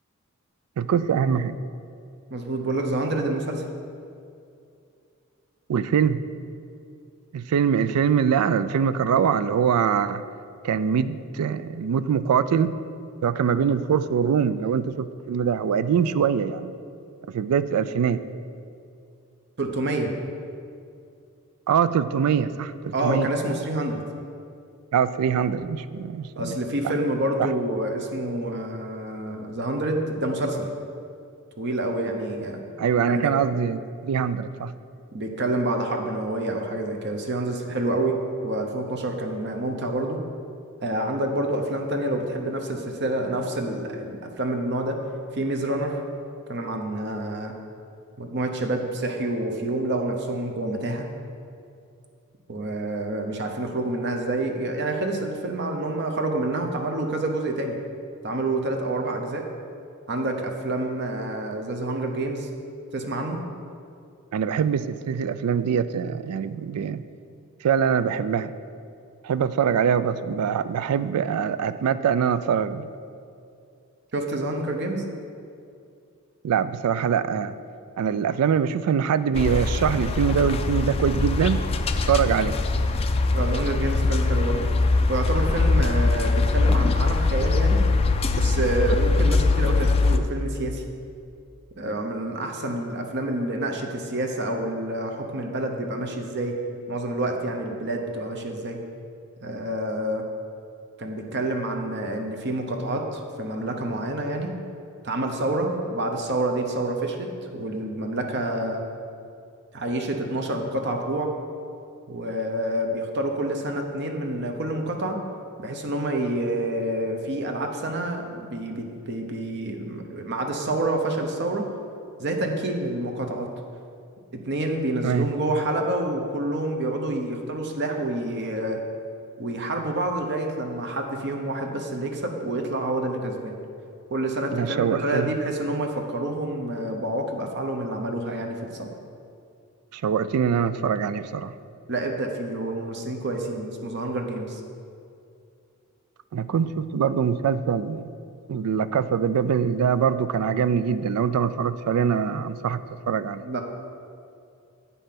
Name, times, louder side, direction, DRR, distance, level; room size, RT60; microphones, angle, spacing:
voice 1, 0.8-1.6 5.7-6.2 7.3-10.2 10.6-12.8 13.2-16.7 17.3-18.2 21.7-23.3 24.9-26.6 26.8-26.9 27.4-27.5 32.8-34.7 64.3-67.0 67.6-68.5 69.2-72.9 76.4-77.5 78.0-81.6 82.1-82.6 125.0-125.3 134.5-135.4 139.9-141.5 146.3-148.1 148.5-152.8 153.1-153.5, right 7 dB, 85° right, 14 dB, 0.3 m, -23 dB
voice 2, 2.3-3.6 19.6-20.1 22.9-24.0 26.3-30.7 31.6-32.6 33.1-33.3 35.1-40.2 40.8-45.0 45.3-46.0 46.5-47.5 48.2-51.1 52.5-57.8 58.2-59.5 60.1-62.5 62.9-63.4 74.1-75.0 83.3-84.7 85.1-87.8 88.3-90.8 91.8-96.6 96.9-98.8 99.4-100.2 101.0-104.5 105.0-108.8 109.7-111.3 112.1-115.2 115.6-121.6 122.2-123.5 124.3-128.8 129.4-133.5 134.1-138.9 141.9-144.6 153.4-153.6, right 1 dB, 50° right, 3 dB, 0.8 m, -28 dB
sound 1, 79.3-90.2, left 3 dB, 25° left, 0.3 m, -22 dB
8.5 x 5.4 x 5.8 m, 2.5 s
head